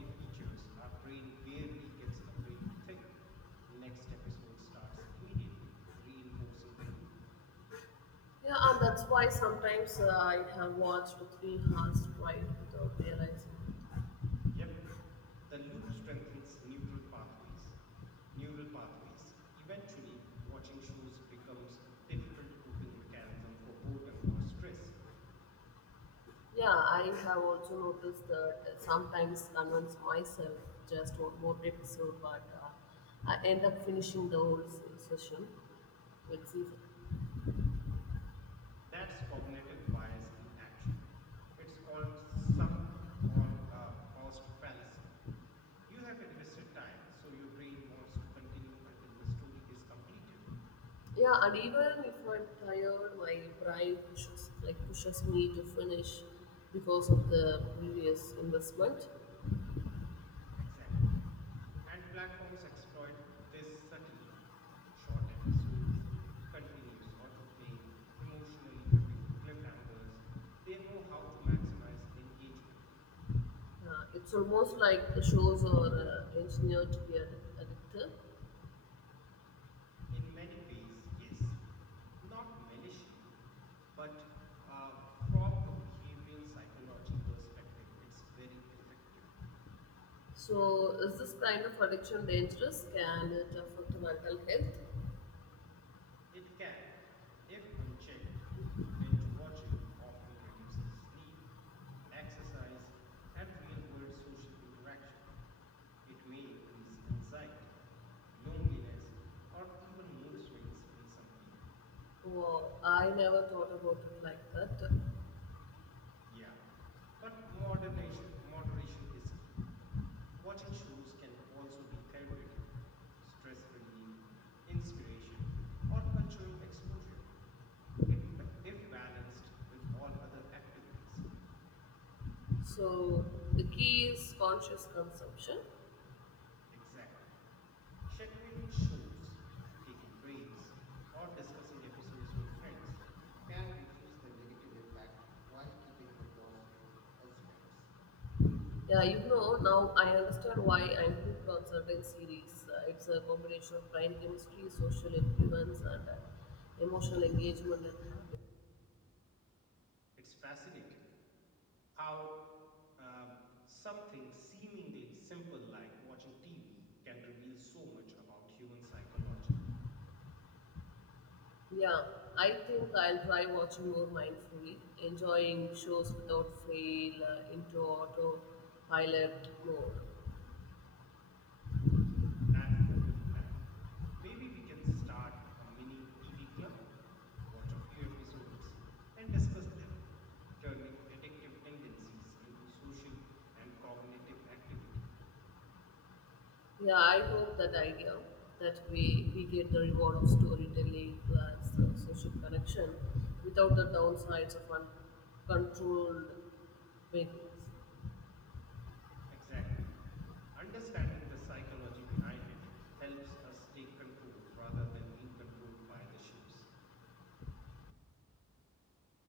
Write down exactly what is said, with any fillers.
teachers are trained where he gets the brain to think. The next episode starts immediately, reinforcing the loop. Yeah, and that's why sometimes uh, I have watched three hours straight without realizing it. Yep, the loop strengthens neural pathways. Neural pathways. Eventually, watching shows becomes a difficult coping mechanism for boredom or stress. Yeah, I have also noticed that sometimes convince myself just one more episode, but uh, I end up finishing the whole se- session with season. That's cognitive bias in action. It's called sunk or uh, cost fallacy. You have invested time, so your brain wants to continue until the story is completed. Yeah, and even if I'm tired, my brain pushes like pushes me to finish because of the previous investment. Exactly. And platforms exploit this subtly. Short episodes, continuous autoplay, emotionally gripping cliffhangers. They know how to maximize engagement. Yeah, it's almost like the shows are uh, engineered to be addic- addictive. In many ways, yes, not maliciously, but uh, from a behavioral psychology perspective, it's very effective. So, is this kind of addiction dangerous? Can it affect mental health? It can, if unchecked. Binge watching often reduces sleep, exercise, and real world social interaction. It may increase anxiety, loneliness, or even mood swings in some people. Wow, I never thought about it like that. Yeah, but moderation, moderation is key. Watching shows can also be therapeutic, stress relief, inspiration, or cultural exposure, it, if balanced with all other activities. So, the key is conscious consumption. Exactly. Scheduling shows, taking breaks, or discussing episodes with friends can reduce the negative impact while keeping the positive aspects. Yeah, you know, now I understand why I'm hooked on certain series. Uh, it's a combination of brain chemistry, social influence, and uh, emotional engagement and habit. It's fascinating how um, something seemingly simple like watching T V can reveal so much about human psychology. Yeah, I think I'll try watching more mindfully, enjoying shows without fail uh, into autopilot mode. That's the real plan. Maybe we can start a mini T V club, watch a few episodes, and discuss them, turning addictive tendencies into social and cognitive activity. Yeah, I hope that idea that we, we get the reward of storytelling plus uh, social connection without the downsides of uncontrolled behaviors. Exactly. Understanding the psychology behind it helps us take control rather than being controlled by the shows.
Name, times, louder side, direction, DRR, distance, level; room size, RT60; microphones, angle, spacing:
voice 1, 0.0-3.0 3.7-7.1 14.5-14.8 15.4-17.7 18.3-24.9 38.9-40.9 41.6-42.8 43.3-45.1 45.6-50.4 60.6-61.1 61.8-63.2 63.5-64.3 64.9-65.9 66.5-67.8 68.2-70.2 70.6-72.7 80.1-81.5 82.2-83.3 84.0-84.1 84.6-85.5 85.8-89.2 96.3-96.9 97.5-98.2 99.0-101.5 102.1-102.9 103.3-105.2 106.1-107.7 108.3-109.1 109.5-111.7 116.3-116.7 117.1-119.5 120.4-122.6 123.2-124.2 124.7-125.5 125.9-127.2 128.4-131.2 136.7-137.3 138.1-139.3 139.8-140.7 141.1-143.0 143.5-145.1 145.5-146.9 147.2-147.9 160.2-161.0 161.9-162.3 163.0-163.3 163.7-169.4 182.5-183.5 184.2-185.3 185.6-186.7 187.4-188.7 189.2-189.9 190.6-193.2 193.5-194.9 209.3-209.9 210.5-212.6 213.0-216.7, right 1 dB, 55° right, -1 dB, 3.1 m, -53 dB
voice 2, 8.4-11.1 11.4-13.3 13.6-14.4 24.2-24.5 26.5-30.6 30.9-32.7 33.2-34.6 35.3-35.5 36.3-36.6 37.1-38.0 39.9-40.0 40.9-41.0 42.4-42.7 43.2-43.5 51.2-54.0 54.6-54.7 55.0-56.1 56.7-59.0 59.4-60.1 60.9-61.2 65.4-66.0 68.9-69.0 71.5-71.7 73.3-73.4 73.8-74.0 74.3-77.2 77.9-78.1 85.3-85.4 87.1-87.2 90.5-94.6 98.6-98.9 112.2-114.0 114.2-115.0 119.9-120.1 125.8-126.3 128.0-128.2 132.5-133.2 133.5-135.6 138.7-138.9 148.4-148.5 148.9-152.4 152.7-156.2 156.8-157.9 169.5-169.6 171.7-172.1 172.4-174.7 175.0-178.4 178.9-179.3 179.6-179.9 181.7-183.3 184.8-184.9 189.3-189.5 196.8-198.2 198.6-204.9 205.5-206.2 207.1-207.3 209.5-209.6 212.1-212.2 214.7-214.8, left 5 dB, 75° left, 14 dB, 0.5 m, -33 dB
17.0 x 13.0 x 4.4 m, 2.1 s
head